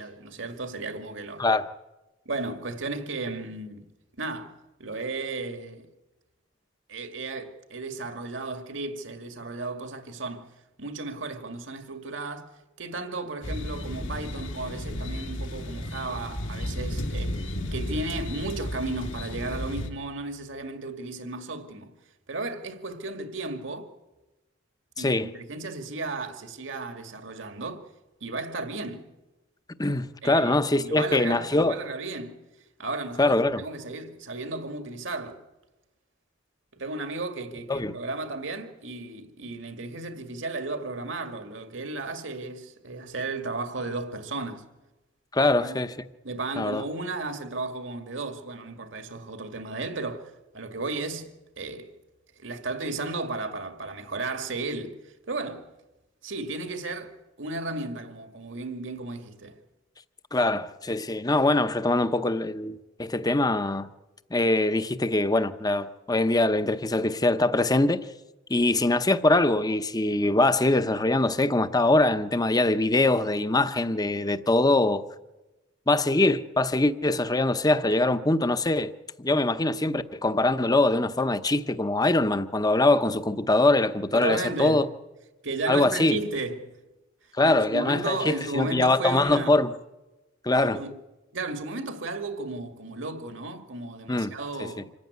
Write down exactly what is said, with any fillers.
¿no es cierto? Sería como que lo... Claro. Bueno, cuestiones que, mm, nada, lo he, he, he- he desarrollado scripts, he desarrollado cosas que son mucho mejores cuando son estructuradas, que tanto, por ejemplo, como Python o a veces también un poco como Java, a veces eh, que tiene muchos caminos para llegar a lo mismo, no necesariamente utilice el más óptimo. Pero a ver, es cuestión de tiempo en que la Sí, inteligencia se siga, se siga desarrollando y va a estar bien. claro, ¿no? Eh, Sí, y sí, lo va a es que alargar, y lo va a nació. alargar bien. Ahora Claro, nosotros tenemos claro, que seguir sabiendo cómo utilizarlo. Tengo un amigo que, que- que obvio. programa también y, y la inteligencia artificial le ayuda a programarlo. Lo que él hace es eh, hacer el trabajo de dos personas. Le Claro, sí, pagan, sí, le pagan la como verdad. una, hace el trabajo como de dos. Bueno, no importa, eso es otro tema de él, pero a lo que voy es, eh, la está utilizando para, para, para mejorarse él. Pero bueno, sí, tiene que ser una herramienta, como, como bien, bien como dijiste. Claro, sí, sí. No, bueno, retomando un poco el- el- este tema, eh, dijiste que, bueno, la- hoy en día la inteligencia artificial está presente y si nació es por algo y si va a seguir desarrollándose como está ahora en tema ya de videos, de imagen, de, de todo, va a seguir, va a seguir desarrollándose hasta llegar a un punto, no sé, yo me imagino siempre comparándolo de una forma de chiste como Iron Man, cuando hablaba con su computadora y la computadora le hacía Totalmente. todo, Que ya no algo es tan así. chiste. En Claro, su ya no es tan momento, en chiste, su sino que ya momento va fue tomando una. forma. Claro, Claro. como- claro, en su momento fue algo como, como loco, ¿no? Como Mm, sí, sí. demasiado.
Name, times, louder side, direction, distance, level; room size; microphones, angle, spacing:
voice 1, 0.0-1.4 2.3-3.9 4.2-5.9 6.9-12.5 12.8-21.9 22.3-23.9 25.0-27.9 28.2-29.1 30.2-32.4 32.8-35.4 36.7-44.7 45.4-45.7 46.2-51.9 52.4-55.7 56.2-59.6 84.1-84.8 85.4-86.8 87.4-89.6 90.6-90.9 91.3-94.9, right 3 dB, 75° right, 2.1 m, -34 dB
sound 1, 13.4-19.9, left 1 dB, 80° left, 2.3 m, -33 dB
voice 2, 25.0-25.3 29.8-31.8 33.2-33.6 37.7-38.0 45.3-46.0 46.6-46.8 60.3-63.9 64.3-68.0 68.5-75.0 75.9-78.9 79.2-84.9 85.7-86.2 87.4-89.7 90.4-90.8 94.1-94.3 94.6-94.7, left 2 dB, 20° left, 0.8 m, -23 dB
26.0 x 15.0 x 9.5 m
head